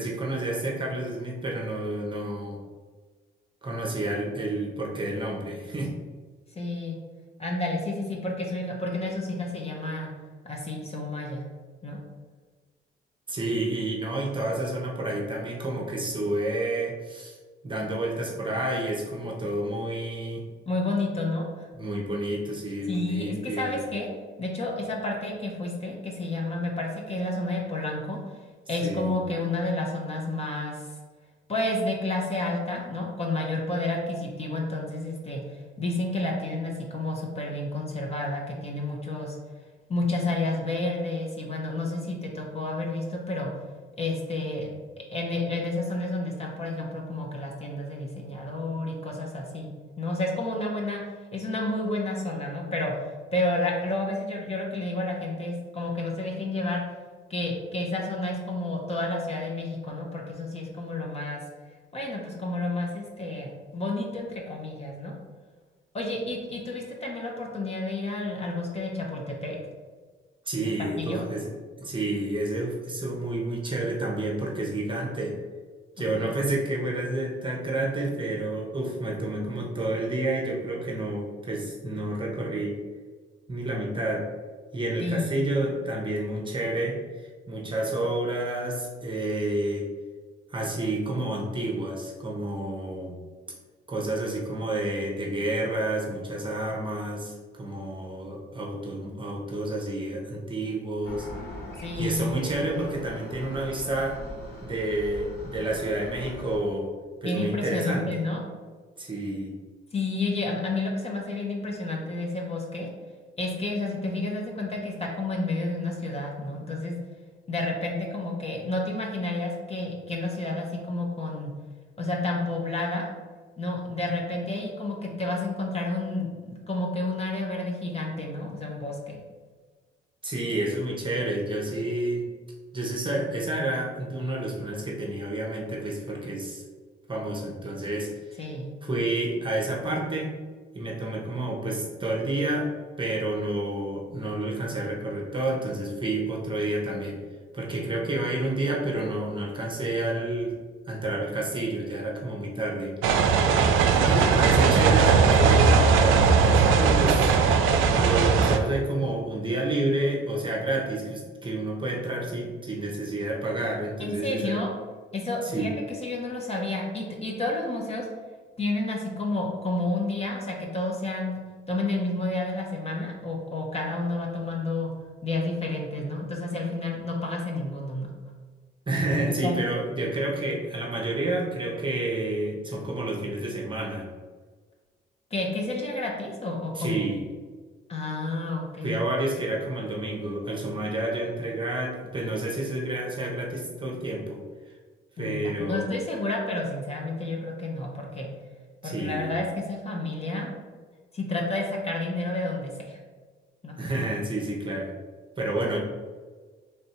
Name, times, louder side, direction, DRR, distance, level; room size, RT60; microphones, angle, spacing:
voice 1, 0.0-2.6 3.6-5.9 13.3-17.4 17.6-20.5 21.8-23.9 28.8-29.2 70.5-75.4 76.0-82.8 83.5-84.3 84.7-89.9 90.5-93.2 93.9-101.3 102.0-104.2 104.6-106.9 107.2-108.1 109.0-109.6 130.2-132.3 132.7-136.6 137.1-138.4 138.8-140.3 140.7-142.7 143.0-147.2 147.5-150.6 150.9-153.3 154.1-157.3 157.9-164.6 165.4-165.8 178.9-184.1 186.7-187.2 188.8-194.8 195.2-195.9 198.8-199.3 203.8-204.9 205.4-205.8, right 1 dB, 25° right, -1 dB, 0.9 m, -29 dB
voice 2, 6.6-7.0 7.4-10.1 10.4-11.4 11.8-12.0 20.7-21.7 22.9-24.1 24.4-28.2 28.7-30.8 31.5-35.4 35.8-39.4 39.9-43.5 44.0-44.7 45.1-49.7 50.0-51.0 51.3-52.9 53.3-56.8 57.3-61.4 61.9-65.1 65.9-69.6 71.0-71.2 76.1-76.3 85.0-85.5 101.8-102.3 107.2-108.4 109.9-112.9 113.4-117.0 117.5-121.5 122.0-123.1 123.6-129.2 138.4-138.7 154.0-154.5 164.0-164.7 165.1-168.1 168.6-171.4 171.7-174.9 175.2-178.1 179.4-179.6 185.3-187.0 187.9-189.0 195.2-198.3 198.8-200.5 201.1-203.0 203.6-203.8, left 2 dB, 30° left, -1 dB, 0.9 m, -30 dB
sound 1, 101.0-106.6, left 1 dB, 50° left, 1.1 m, -41 dB
sound 2, 153.0-158.6, right 5 dB, 85° right, 0.4 m, -19 dB
3.3 x 2.6 x 4.3 m, 1.4 s
cardioid pair, 90°, 20 cm